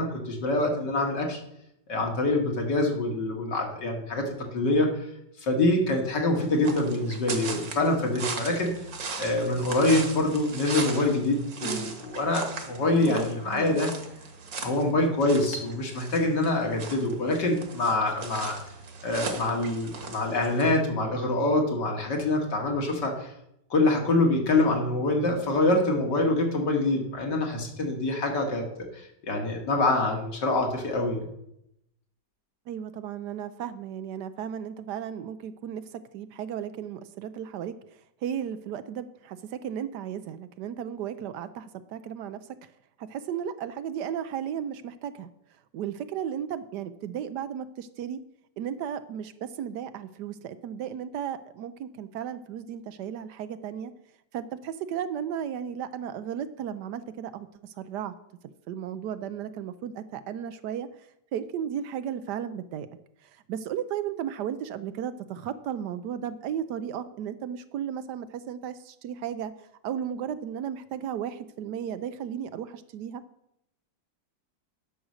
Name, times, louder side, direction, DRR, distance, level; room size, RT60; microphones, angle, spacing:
voice 1, 0.0-1.4 1.9-5.0 5.4-8.7 9.2-13.9 14.6-18.6 19.0-23.3 23.7-28.6 28.9-31.2, left 2 dB, 70° left, 1 dB, 2.5 m, -25 dB
sound 1, 6.4-20.6, right 4 dB, 55° right, 1.8 m, -38 dB
voice 2, 11.6-11.9 13.1-13.7 32.7-42.4 43.0-45.3 45.7-48.2 48.6-53.9 54.3-58.1 58.4-60.9 61.3-62.9 63.2-69.5 69.8-73.2, right 9 dB, 75° right, 12 dB, 1.1 m, -35 dB
10.0 x 6.1 x 6.4 m, 0.79 s
omnidirectional pair, 2.0 m